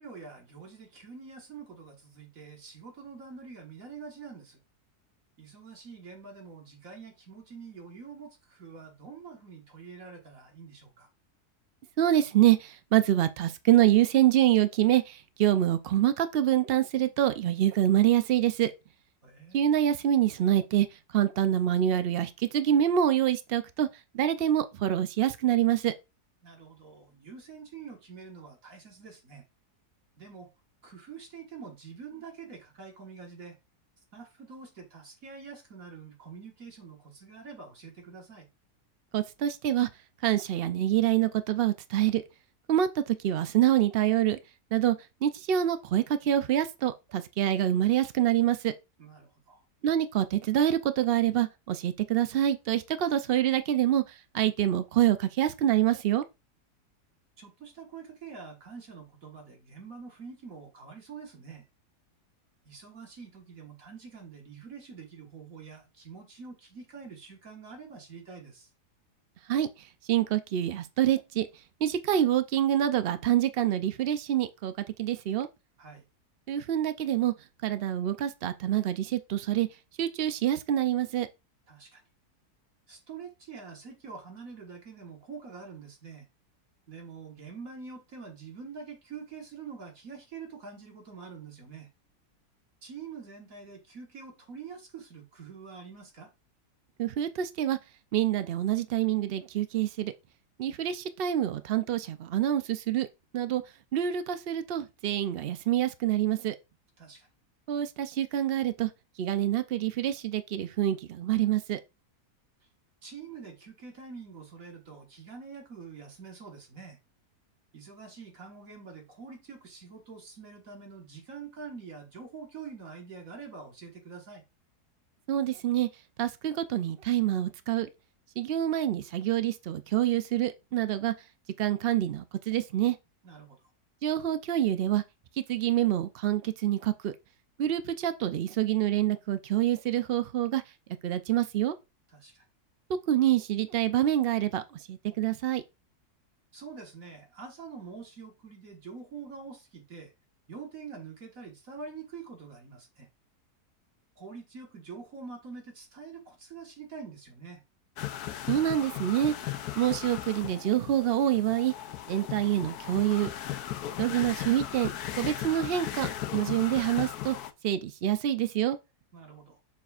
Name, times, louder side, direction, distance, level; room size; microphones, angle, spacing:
voice 1, 0.0-4.6 5.4-11.1 19.2-19.6 26.4-29.4 30.2-30.5 30.8-33.6 34.1-38.5 49.0-49.6 57.4-61.7 62.7-68.7 75.8-76.0 81.7-82.0 82.9-86.3 86.9-91.9 92.8-96.3 107.0-107.3 113.0-117.0 117.7-124.4 133.2-133.6 142.1-142.4 146.5-150.1 150.5-153.1 154.2-157.6 169.1-169.6, right 5 dB, 60° right, 1.9 m, -45 dB
voice 2, 12.0-18.7 19.5-20.9 21.1-23.9 24.1-25.9 39.1-39.9 40.2-42.2 42.7-44.4 44.7-45.0 45.2-48.7 49.8-56.2 69.5-69.7 70.1-71.5 71.8-74.7 75.0-75.5 76.5-77.3 77.6-79.7 80.0-81.3 97.0-97.8 98.1-100.1 100.6-103.1 103.3-103.6 103.9-106.5 107.7-108.9 109.2-111.8 125.3-125.9 126.2-127.9 128.4-131.1 131.6-133.0 134.0-135.0 135.5-137.1 137.6-140.6 141.0-141.7 143.1-144.6 144.9-145.6 158.5-159.3 159.8-161.7 162.1-163.3 164.0-164.9 165.2-167.4 167.6-168.8, right 12 dB, 85° right, 0.5 m, -26 dB
sound 1, 158.0-167.5, left 12 dB, 80° left, 1.2 m, -37 dB
7.1 x 6.0 x 2.4 m
omnidirectional pair, 1.7 m